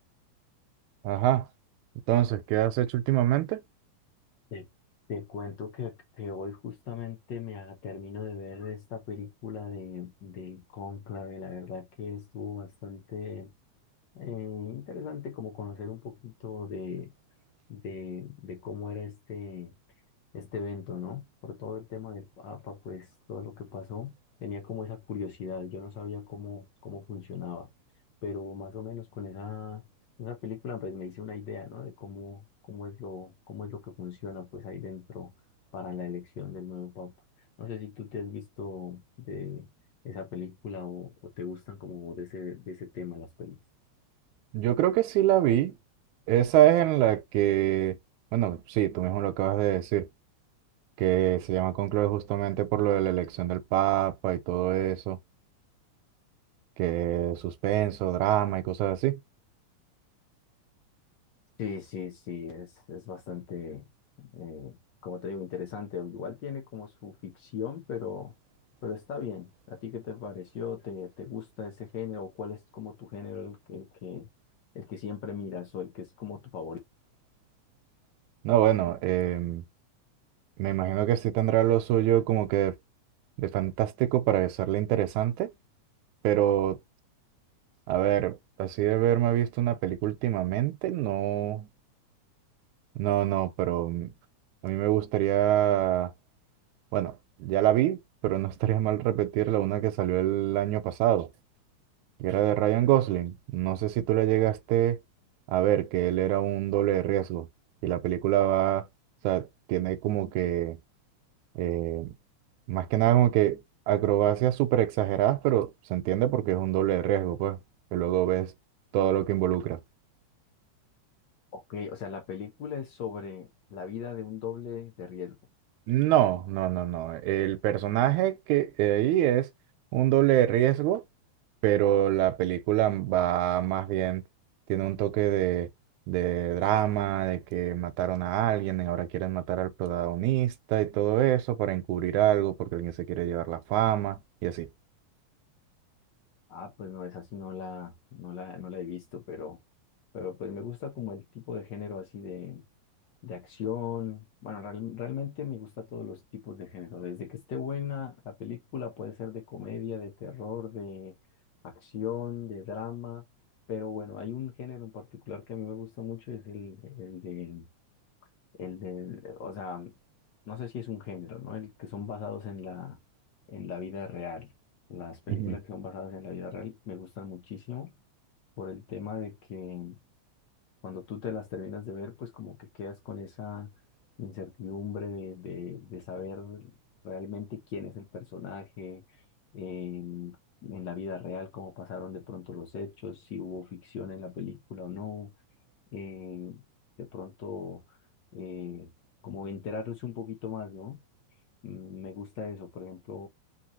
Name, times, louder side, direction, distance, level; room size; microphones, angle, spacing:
voice 1, 1.0-1.5 2.1-3.6 44.5-45.8 46.3-48.0 48.3-50.1 51.0-55.2 56.8-59.2 78.4-79.6 80.6-82.8 83.4-85.5 86.2-86.8 87.9-91.7 93.0-94.1 94.6-96.1 96.9-101.3 102.2-105.0 105.5-107.5 107.8-108.9 109.2-110.8 111.6-112.1 112.7-117.6 117.9-118.5 118.9-119.8 125.9-129.5 129.9-131.0 131.6-134.2 134.7-135.7 136.1-144.7 175.3-175.6, right 13 dB, 80° right, 2.1 m, -25 dB
voice 2, 5.1-13.5 14.1-17.1 17.7-19.7 20.3-27.7 28.2-29.8 30.2-35.3 35.7-37.1 37.6-39.7 40.0-43.6 61.6-63.9 64.2-64.8 65.0-68.3 68.8-74.3 74.7-76.8 121.5-125.4 146.5-149.6 150.1-152.6 153.2-161.1 161.6-163.2 163.7-167.7 168.6-169.9 170.5-173.0 173.5-174.5 174.9-178.0 178.6-180.0 180.8-183.7 184.2-186.7 187.0-189.2 189.5-190.4 190.6-195.3 195.9-196.6 197.0-198.0 198.3-198.9 199.2-201.0 201.6-203.3, left 7 dB, 90° left, 0.9 m, -38 dB
4.5 x 3.7 x 3.0 m
omnidirectional pair, 3.5 m